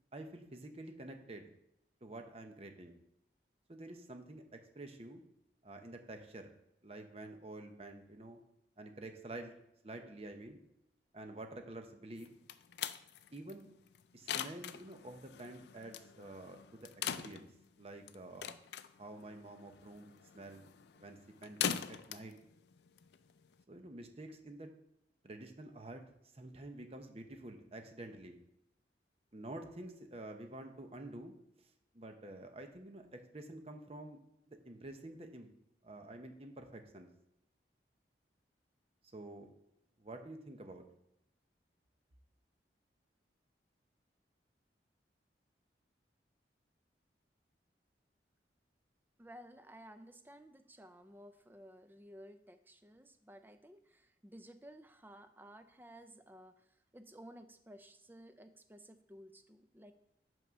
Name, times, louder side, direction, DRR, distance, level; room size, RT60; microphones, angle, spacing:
voice 1, 0.1-1.5 2.0-3.0 3.7-5.2 5.6-6.5 6.8-8.4 8.8-9.6 9.8-10.6 11.1-12.3 13.3-13.7 14.1-16.9 17.2-17.5 17.8-18.6 19.0-20.6 21.0-22.4 23.7-24.7 25.2-26.0 26.3-28.4 29.3-31.3 31.9-34.2 34.5-35.5 35.8-37.1 39.1-39.5 40.0-40.9, right 1 dB, 35° right, 5 dB, 0.8 m, -49 dB
sound 1, 12.2-23.6, left 9 dB, 70° left, 0.4 m, -43 dB
voice 2, 49.2-59.9, equal, 10° right, 8 dB, 0.5 m, -55 dB
5.9 x 5.4 x 6.1 m, 0.83 s
head